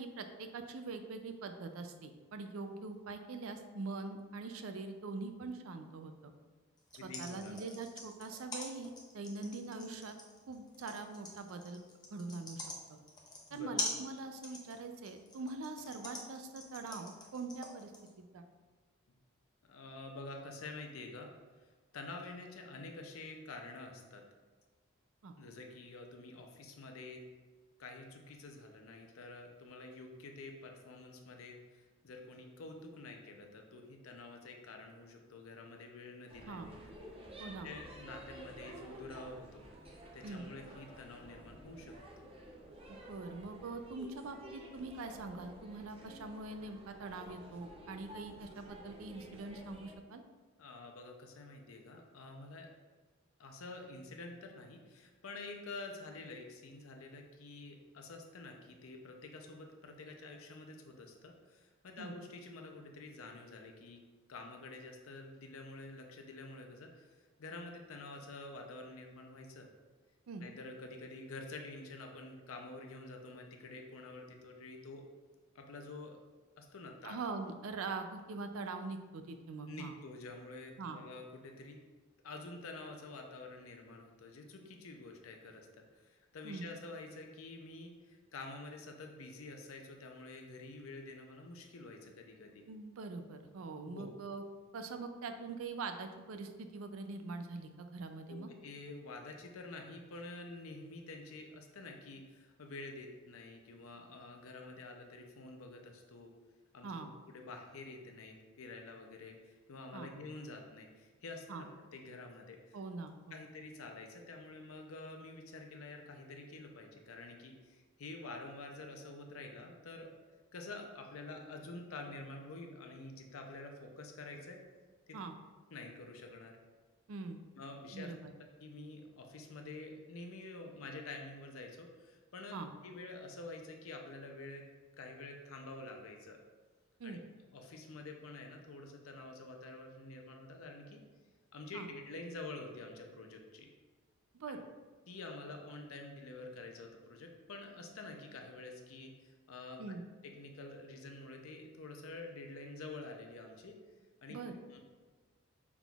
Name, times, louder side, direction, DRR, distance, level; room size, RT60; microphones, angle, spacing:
voice 1, 0.0-6.3 7.0-10.1 10.5-11.8 12.1-12.6 12.9-13.0 13.5-17.9 18.2-18.5 25.2-25.3 36.4-36.7 37.4-37.7 40.2-40.5 42.9-50.2 62.0-62.1 70.3-70.4 77.0-79.9 80.8-81.0 86.4-86.7 92.7-94.4 94.7-98.5 106.8-107.1 109.9-110.1 111.5-111.6 112.7-113.4 125.1-125.3 127.1-127.4 127.9-128.3 132.5-132.7 137.0-137.2 141.7-141.9 144.3-144.6 149.8-150.0 154.3-154.5, right 3 dB, 85° right, 7 dB, 0.4 m, -43 dB
sound 1, 6.8-18.1, left 2 dB, 20° left, 0.7 m, -43 dB
voice 2, 7.0-7.5 13.5-13.8 19.7-21.3 21.9-24.2 25.4-27.2 27.8-36.8 37.6-39.7 40.1-42.3 50.6-52.7 53.4-64.0 64.3-69.7 70.4-75.1 75.5-76.2 76.6-77.2 79.6-81.8 82.2-92.6 93.9-94.1 98.3-106.3 106.7-112.8 113.3-120.1 120.5-124.6 125.1-125.2 125.7-126.6 127.6-128.1 128.6-132.6 132.8-134.6 135.0-136.4 137.0-137.2 137.5-141.0 141.5-143.7 144.5-144.6 145.1-150.0 150.2-153.8 154.2-154.4 154.7-154.8, left 2 dB, 90° left, 3 dB, 0.6 m, -48 dB
sound 2, 36.3-50.0, right 1 dB, 30° right, 0.6 m, -52 dB
5.8 x 3.6 x 2.4 m, 1.4 s
head